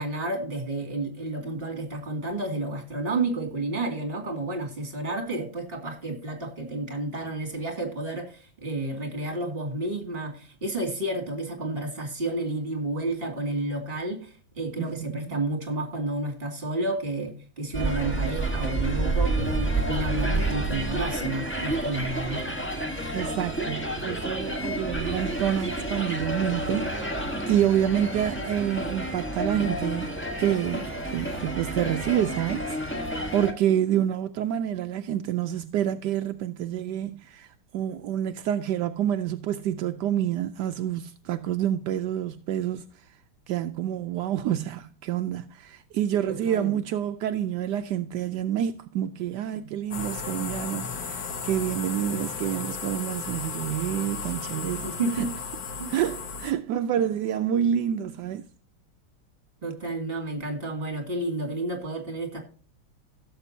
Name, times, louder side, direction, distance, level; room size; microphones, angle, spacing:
voice 1, 0.0-22.4 46.3-46.7 54.8-55.3 55.8-55.9 59.6-62.4, right 2 dB, 25° right, 2.5 m, -31 dB
voice 2, 14.8-15.4 23.1-42.9 43.5-54.9 55.9-58.5, right 10 dB, 75° right, 0.9 m, -28 dB
sound 1, 17.7-33.5, right 1 dB, 10° left, 0.8 m, -29 dB
sound 2, 49.9-56.5, left 5 dB, 55° left, 1.9 m, -35 dB
16.0 x 7.2 x 2.7 m
omnidirectional pair, 2.3 m